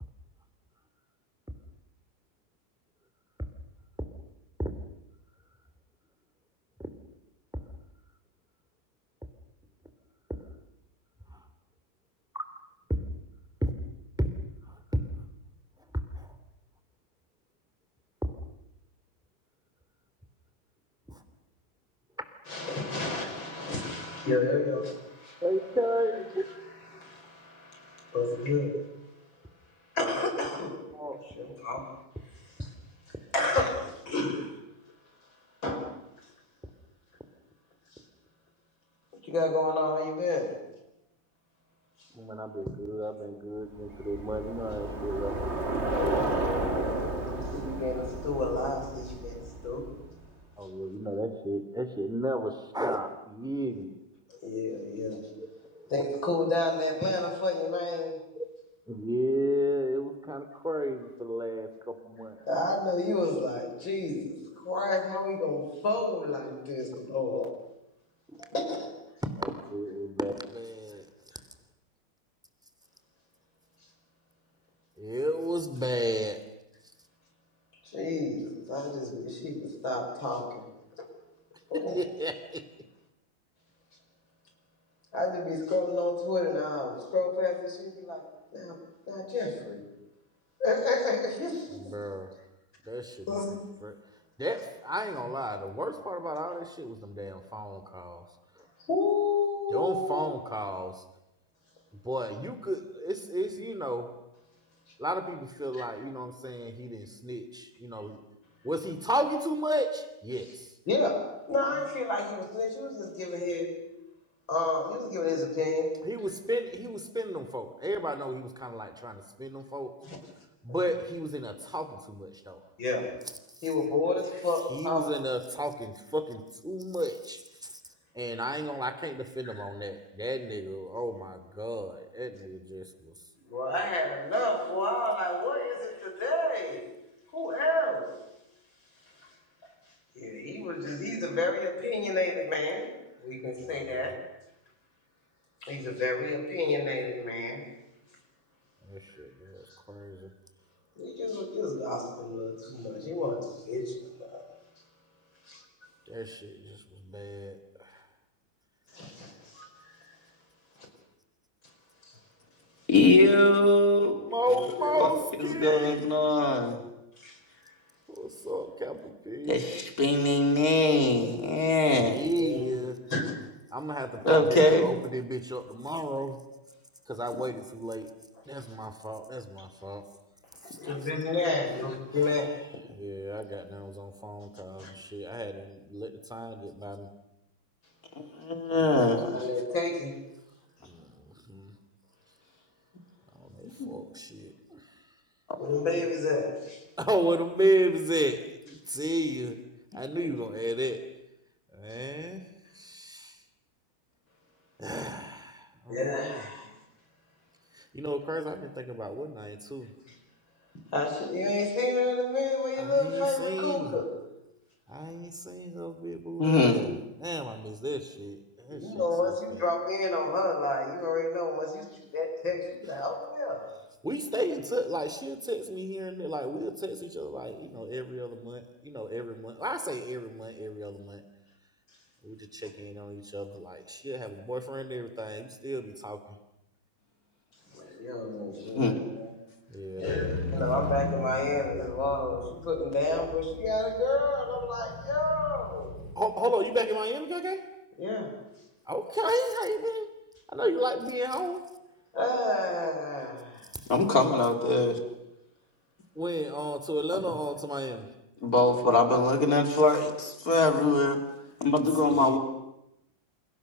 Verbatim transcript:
有有有，我看，我是，哦，选好。Jika kau mana lagi ke? Mana burger, burger, rumah ni lah. You get a store last, did you get a store? Oh, you know that shit. That shit never stop. Yeah. Yeah, yeah. Think it cooled down in Atlanta for you, man. Yeah, it was kind of crazy for the last couple months. I know you was like, Jesus Christ, how we gonna fold like this, Lord? It was bad. Jesus, I just wish she would stop talking. I just be scrolling on Twitter now. Scroll past this shit, be like, now, now Jeffrey. Bro, that shit was that. I ain't gonna lie. The worst part about all this shit was them damn phone calls. Ooh. Them phone calls, boy. You could. It's it's you know. A lot of people feel like, you know what I'm saying, he didn't snitch. You know, was he talking too much? Yes. Yeah. No, I didn't feel like he was snitching. He was just giving his. Um, he was giving his opinion. He was spending. He was spending them folks. Everybody know he was kind of like trying to spend them folks, but he was in there talking too much though. Yeah, he was bored as fuck. He was in there talking fucking too much, and I ain't gonna. I can't defend him on that. That nigga. Oh my god, that nigga just was. Well, I had enough. Well, I was like, what is it today? Who else? Yeah, he was just. He's a very opinionated man. We can say that. He's a very opinionated man. That shit, yeah, that's crazy. He just was just gossiping a little too much. He wanted to bitch about it. That shit just was bad. Yo, Mo, Mo, what is going on? What's up, Capital P? That's spinning name, yeah. Yeah. I'm gonna have to okay. open this bitch up tomorrow because I waited too late. That's my fault. That's my fault. Yeah, I got down was on phone calls and shit. I had to let the time get by me. Uh, Thank you. Mm-hmm. All that fuck shit. Where them babies at? Oh, where them babies at? See you. I knew you were gonna add that. Man. Yeah. You know, crazy, I've been thinking about one night too. I should, you ain't seen her in a minute when you little favorite cougar. I ain't seen her big boo. Mm-hmm. Damn, I miss that shit. That you shit know, once so you drop in on her, like, you already know, once you that text, you like, oh yeah. We stay in touch, like, she'll text me here and there, like, we'll text each other, like, you know, every other month, you know, every month. I say every month, every other month. We just check in on each other. Like, she'll have a boyfriend and everything. We still be talking. Mm. Yeah. You know, I'm back in Miami as well. She put me down, but she got a girl. And I'm like, yo. Hold, hold on, you back in Miami, K K? Yeah. Okay, how you been? I know you like being home. Uh, I'm coming out there. When? On to Atlanta or to Miami? Both, but I've been looking at flights for everywhere. I'm about to go on my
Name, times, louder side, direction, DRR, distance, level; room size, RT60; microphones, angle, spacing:
voice 1, 14.6-15.0 16.1-16.4 21.1-21.2 25.4-26.5 30.0-30.1 30.9-31.2 42.1-45.4 50.6-53.9 55.4-55.9 58.4-58.5 58.9-62.4 69.2-71.1 75.0-76.4 81.7-82.6 91.7-92.3 92.8-93.4 93.8-94.0 94.4-98.2 99.7-101.0 102.0-104.1 105.0-108.2 108.6-110.7 116.0-120.0 120.6-122.6 123.6-123.7 124.7-127.8 128.1-133.1 143.6-144.2 148.8-150.3 156.1-158.1 163.2-163.3 164.0-166.2 168.1-169.6 172.0-173.0 173.7-176.4 177.1-178.1 178.4-180.0 180.7-180.8 182.1-182.5 182.9-187.1 190.8-191.7 193.3-195.1 197.0-199.6 199.9-201.0 201.7-202.4 202.7-203.4 204.8-206.4 207.7-209.9 212.8-214.0 214.9-219.7 224.0-231.2 232.2-236.4 239.7-240.6 246.1-247.6 248.9-250.1 250.5-251.7 256.1-258.1 262.0-262.4, equal, ahead, 9 dB, 2.8 m, -33 dB
voice 2, 22.5-25.4 26.9-28.8 29.9-30.8 31.0-31.9 33.3-34.5 35.6-35.9 39.2-40.5 45.9-49.9 54.3-55.2 55.9-58.3 62.5-67.5 68.4-68.9 77.8-80.6 81.0-81.1 81.7-82.0 85.1-88.2 88.5-88.8 89.1-89.8 90.6-91.9 93.3-93.6 98.9-100.3 110.9-113.8 114.5-116.0 120.1-120.2 120.7-120.8 122.8-123.2 123.6-125.1 129.6-129.7 133.5-136.9 137.3-138.2 140.2-142.9 143.2-144.2 145.6-147.7 149.7-149.8 151.0-154.4 155.5-155.6 158.9-160.2 162.0-162.2 164.5-165.1 167.2-167.4 171.2-171.3 171.9-172.8 173.1-173.3 180.8-182.5 184.8-184.9 189.3-190.2 195.6-196.8 205.9-206.7 210.9-214.1 218.7-223.7 237.7-239.4 240.0-245.9 248.0-248.4 252.1-253.6, left 2 dB, 70° left, 3 dB, 6.3 m, -30 dB
Bicycle, 43.7-50.2, right 2 dB, 30° right, 2.9 m, -33 dB
voice 3, 162.9-164.2 165.0-165.1 165.6-166.8 169.5-172.2 174.2-174.9 188.4-189.4 193.8-193.9 216.4-216.8 238.8-239.0 253.9-255.0 258.4-261.2 261.6-262.4, left 2 dB, 45° left, 5 dB, 3.9 m, -23 dB
Motorcycle, 240.1-246.1, left 3 dB, 85° left, 6.4 m, -37 dB
29.5 x 29.0 x 6.9 m, 0.86 s
omnidirectional pair, 2.2 m